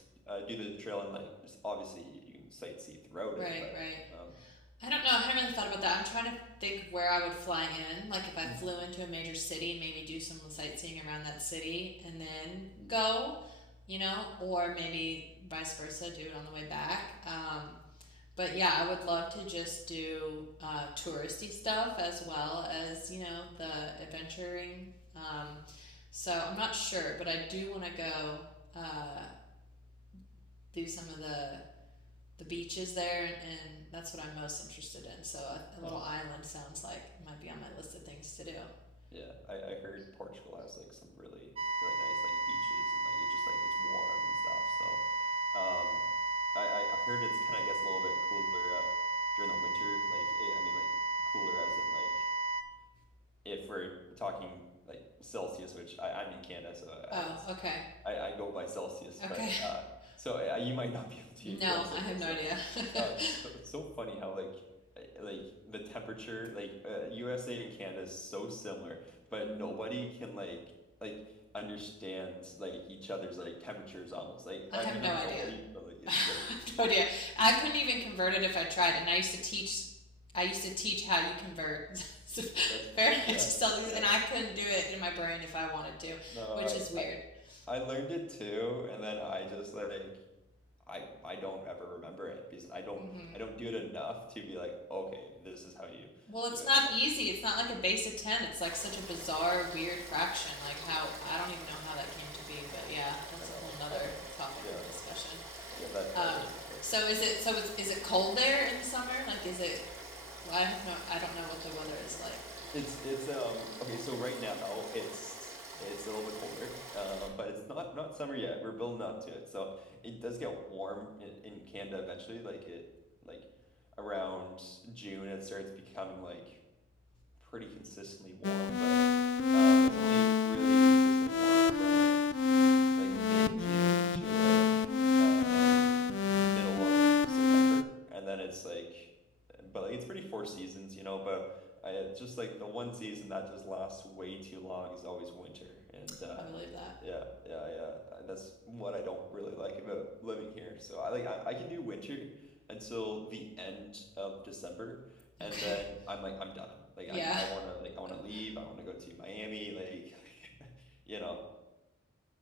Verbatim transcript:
uh, do the trail and like just obviously you can sightsee throughout it. Right, but, right. Um, I don't know. I haven't really thought about that. I'm trying to think where I would fly in. Like if I flew into a major city, maybe do some sightseeing around that city and then go, you know, or maybe vice versa, do it on the way back. Um, but yeah, I would love to just do uh, touristy stuff as well as, you know, the adventuring. Um, so I'm not sure, but I do want to go uh, do some of the the beaches there, and, and that's what I'm most interested in. So a, a little oh. island sounds like it might be on my list of things to do. Yeah, I, I heard Portugal has like some really really nice like beaches and like it's just like it's warm and stuff. So um, I I heard it's kind of gets a little bit cooler uh, during the winter. Like it, I mean like cooler as in like if we're talking like Celsius, which I, I'm in Canada, so oh I, okay I, I go by Celsius. Okay. But, uh, So uh, you might not be able to. No, I have no idea. uh, so, it's so funny how like like the temperature like uh, U S A and Canada is so similar, but nobody can like like understand like each other's like temperatures almost. Like I, I have no idea. But, like, it's, like, no idea. I couldn't even convert it if I tried. And I used to teach. I used to teach how you convert Fahrenheit to Celsius, and I couldn't do it in my brain if I wanted to, no, which I, is weird. I, I learned it too, and then I just like I I don't ever remember it because I don't mm-hmm. I don't do it enough to be like, okay, this is how you. Well, it's not easy. It's not like a base of ten. It's like such a bizarre, weird fraction. Like how I don't even know how that came to be, but yeah, that's a whole other topic yeah. of discussion. Yeah, that's um, so is it so it's, is it cold there in the summer? Like is it? Well, I don't know. I don't know what the weather is like. It's it's um okay. So right now it's. It's a little bit colder, um, but it's not, not summer yet. We're building up to it, so it does get warm in, in Canada eventually. Like it, like around June, it starts becoming like pretty consistently warm. But um, it's only really consistent warm from like, like mid-June to like, uh, middle of September, and then it's like, but like, it's pretty four seasons, you know, but. I, it's just like the one season that just lasts way too long is always winter, and uh, I believe that. Yeah, yeah, yeah. That's what I don't really like about living here. So I like I, I can do winter until the end of December, and then I'm like I'm done. Like yeah. I, I want to like I want to leave. I want to go to Miami. Like you know.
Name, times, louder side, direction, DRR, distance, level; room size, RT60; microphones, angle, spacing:
voice 1, 0.3-3.7 4.1-4.3 8.4-8.6 35.8-36.1 39.1-41.5 41.8-46.1 46.5-48.9 49.3-50.9 51.3-52.2 53.4-57.3 58.0-59.8 60.2-62.4 62.9-64.6 65.0-70.6 71.0-71.2 71.5-76.4 82.7-82.8 83.3-83.5 83.9-84.1 86.3-87.2 87.7-90.1 90.9-96.9 103.4-104.2 104.6-104.9 105.7-106.8 112.7-122.8 123.2-123.4 124.0-126.6 127.4-129.1 129.5-132.2 133.0-134.9 135.2-135.9 136.4-139.1 139.6-146.7 147.0-161.4, left 1 dB, 5° left, 1 dB, 1.2 m, -42 dB
voice 2, 3.4-4.0 4.4-13.6 13.9-17.7 18.1-24.9 25.1-28.4 28.7-29.3 30.7-31.6 32.4-38.7 57.1-57.8 59.3-59.7 61.4-63.4 74.7-75.5 76.1-79.9 80.3-87.1 87.5-87.6 93.1-93.3 96.3-104.1 104.4-104.5 105.1-106.4 106.8-109.8 110.4-112.4 146.4-146.9 155.5-155.8 157.1-157.5 158.3-158.4, left 1 dB, 25° left, 0 dB, 0.7 m, -35 dB
sound 1, 41.6-52.6, right 2 dB, 30° right, 0.5 m, -33 dB
Frog / Stream, 98.6-117.3, right 2 dB, 15° right, 1.4 m, -47 dB
sound 2, 128.4-137.8, left 5 dB, 60° left, 0.4 m, -26 dB
7.3 x 6.1 x 5.9 m, 0.98 s
head